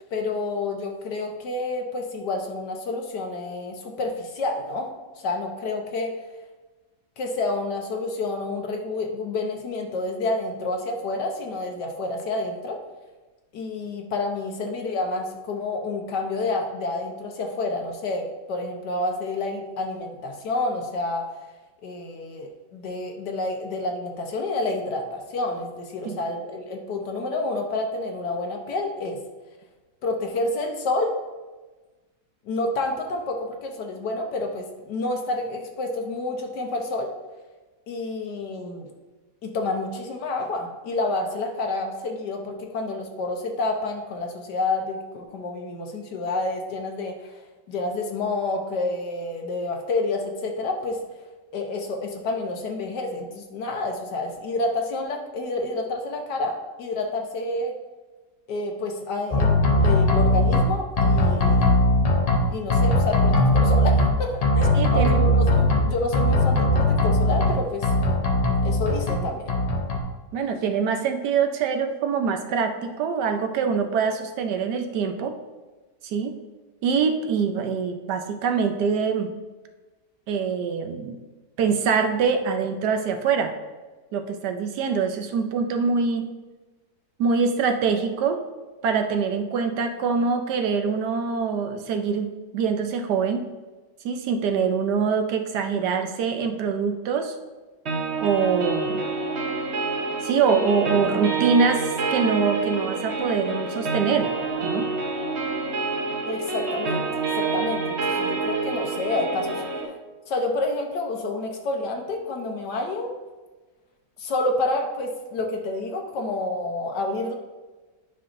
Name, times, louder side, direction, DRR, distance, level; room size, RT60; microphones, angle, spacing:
voice 1, 0.1-6.1 7.2-12.8 13.5-21.2 21.8-29.2 30.0-31.2 32.4-37.1 37.9-38.9 39.4-47.4 47.7-51.0 51.5-57.7 58.5-61.8 62.5-67.9 68.6-69.5 106.3-107.0 107.4-109.6 110.3-113.1 114.2-117.4, left 2 dB, 75° left, 2 dB, 1.6 m, -29 dB
sound 1, 59.3-60.6 61.0-62.4 62.7-64.1 64.4-65.8 66.1-67.5 67.8-69.2 69.5-70.0, left 1 dB, 50° left, 0.4 m, -19 dB
voice 2, 64.7-65.3 70.3-75.4 76.0-76.4 76.8-79.3 80.3-81.2 81.6-83.5 84.1-86.3 87.2-88.4 88.8-93.4 94.0-97.3 98.2-99.0 100.2-104.3 104.6-104.9, right 5 dB, 80° right, 6 dB, 1.3 m, -24 dB
sound 2, 97.9-109.9, right 3 dB, 50° right, 1.0 m, -27 dB
10.0 x 5.7 x 2.6 m, 1.2 s
omnidirectional pair, 1.8 m